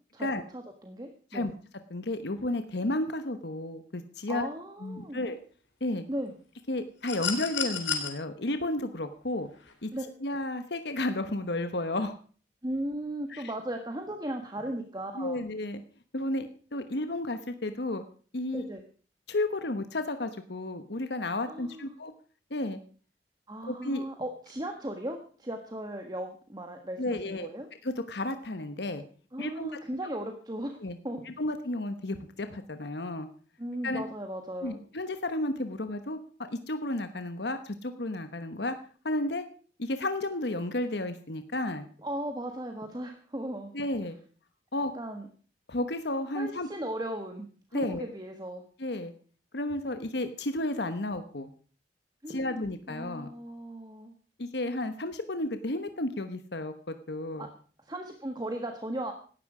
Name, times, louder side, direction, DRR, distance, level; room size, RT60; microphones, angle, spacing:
voice 1, 0.5-1.5 4.3-5.3 6.1-6.3 9.9-10.1 12.6-15.4 18.5-18.8 21.5-22.0 23.5-27.7 29.3-31.2 33.6-34.8 42.0-43.7 44.9-45.3 46.3-48.6 52.2-54.1 57.4-57.5 57.8-59.1, right 1 dB, 20° right, 5 dB, 1.5 m, -37 dB
voice 2, 1.9-4.5 4.8-5.4 5.8-6.0 6.7-9.5 9.8-9.9 10.2-12.2 13.3-13.5 15.1-15.8 16.1-18.0 18.3-18.7 19.3-22.1 22.5-22.8 23.6-24.1 27.0-27.5 27.8-29.0 29.4-29.7 30.8-31.0 31.2-33.3 33.8-34.0 34.6-38.8 39.0-39.5 39.8-41.9 43.7-44.2 44.7-44.9 45.7-46.7 47.7-48.1 48.8-49.1 49.5-51.5 52.3-53.3 54.4-57.5, left 1 dB, 65° left, 9 dB, 1.1 m, -32 dB
sound 1, 7.1-8.1 9.6-9.7, left 8 dB, 90° left, 3.5 m, -31 dB
17.5 x 13.0 x 5.0 m, 0.43 s
head